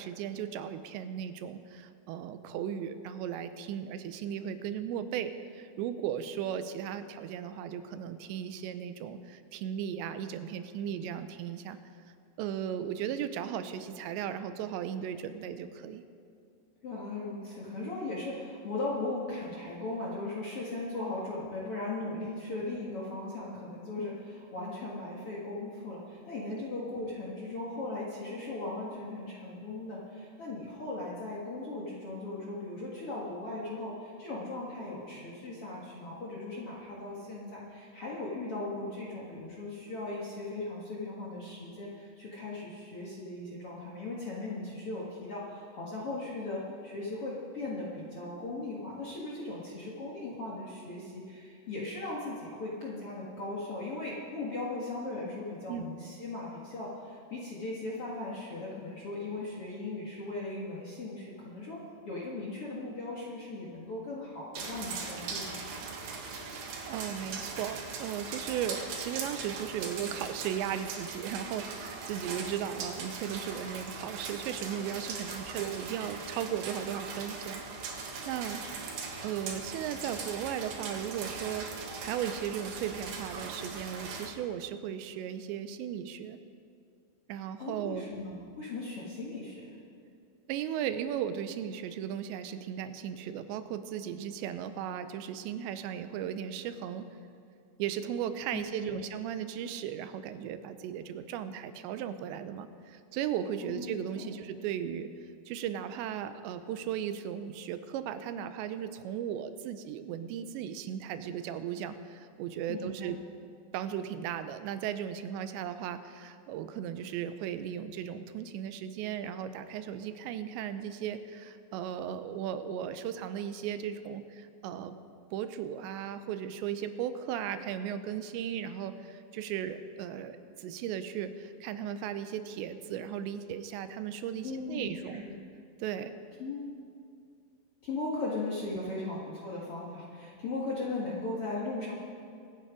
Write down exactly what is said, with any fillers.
时间就找一篇那种呃口语，然后来听，而且心里会跟着默背。如果说其他条件的话，就可能听一些那种听力啊，一整篇听力这样听一下。呃，我觉得就找好学习材料，然后做好应对准备就可以。原来如此，可能说也是磨刀不误砍柴工嘛，就是说事先做好准备，不然努力去了另一个方向，可能就是完全白费功夫了。那你在这个过程之中，后来其实是完完全全成功的。那你后来在工作之中，就是说，比如说去到国外之后，这种状态有持续下去吗？或者说是哪怕到现在，还有遇到过这种，比如说需要一些非常碎片化的时间去开始学习的一些状态吗？因为前面你其实有提到，好像后续的学习会变得比较功利化，那是不是这种其实功利化的学习也是让自己会更加的高效？因为目标会相对来说比较明嗯。晰嘛，比较比起这些泛泛学的，可能说因为学英语是为了一门兴趣，可能说有一个明确的目标，是不是也能够更好的让你专注一些？哦，没错，呃，就是其实当时就是有一个考试压着自己，然后自己就知道啊，一切都是为了那个考试，确实目标是很明确的，我一定要超过多少多少分这样。那呃，现在在国外的话，如果说还有一些这种碎片化的时间，我其实我是会学一些心理学，然哦，为什后么？为什么选心理学？呃因为因为我对心理学这个东西还是挺感兴趣的，包括自己之前的话，就是心态上也会有一点失衡，也是通过看一些这种相关的知识，然后感觉把自己的这个状态调整回来的嘛。所以我会觉得这个东西就是对于，就是哪怕呃不说一种学科吧，它哪怕就是从我自己稳定自己心态的这个角度讲，我觉得都是明白。帮助挺大的。那在这种情况下的话，呃我可能就是会利用这种通勤的时间，然后打开手机看一看这些，呃，我我收藏的一些这种呃博主啊，或者说一些播客啊，看有没有更新，然后就是呃仔细的去看他们发的一些帖子，然后理解一下他们说的一些内嗯，容。对，听听播客真的是一个非常不错的方法，听播客真的能够在路上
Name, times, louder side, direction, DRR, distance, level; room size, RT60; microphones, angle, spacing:
voice 1, 0.0-11.8 12.4-16.0 22.1-22.3 26.5-26.7 55.7-55.9 66.4-81.7 82.0-86.4 87.3-88.1 90.5-97.1 97.8-105.1 105.5-113.2 113.7-125.0 125.3-135.2 135.8-136.1, right 9 dB, 85° right, 10 dB, 2.9 m, -36 dB
voice 2, 16.8-65.8 87.6-89.7 98.5-99.0 103.6-104.3 112.7-113.2 134.4-135.4 136.4-136.7 137.8-141.9, left 2 dB, 50° left, -4 dB, 1.7 m, -38 dB
sound 1, 64.5-84.3, right 4 dB, 70° right, 3.5 m, -40 dB
24.5 x 9.0 x 5.0 m, 2.4 s
omnidirectional pair, 5.0 m